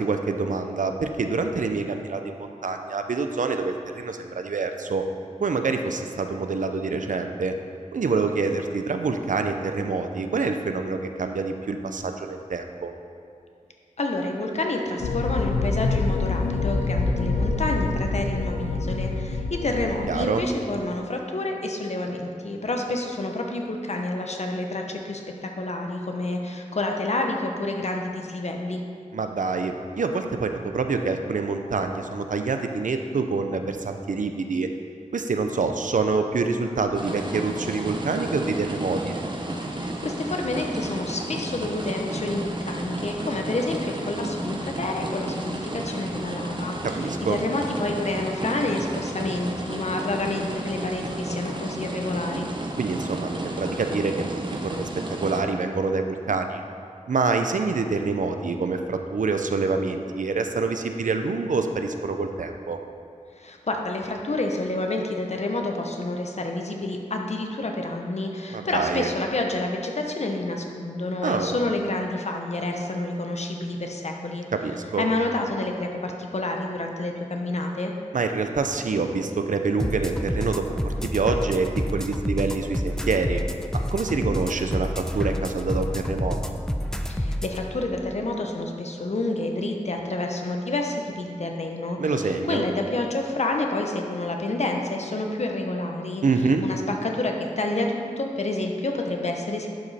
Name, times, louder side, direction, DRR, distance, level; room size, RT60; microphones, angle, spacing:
voice 1, 0.0-5.0 5.4-7.5 7.9-12.9 20.1-20.4 29.1-34.7 35.1-39.2 46.8-47.4 52.8-56.6 57.1-62.8 68.5-69.1 71.2-71.5 74.5-75.0 78.1-83.4 83.9-86.6 92.0-92.6 96.2-96.6, right 4 dB, 75° right, 6 dB, 0.6 m, -26 dB
voice 2, 14.0-28.8 39.6-46.8 47.3-52.5 63.4-74.5 75.0-77.9 87.1-92.0 92.5-96.2 96.6-99.7, left 2 dB, 55° left, 2 dB, 1.0 m, -29 dB
sound 1, 15.0-20.1, left 3 dB, 90° left, 0.7 m, -26 dB
sound 2, 36.9-55.4, right 1 dB, 35° right, 1.0 m, -32 dB
sound 3, 79.8-87.6, equal, 5° left, 0.5 m, -28 dB
11.5 x 5.1 x 4.2 m, 2.3 s
wide cardioid pair, 60°, 13 cm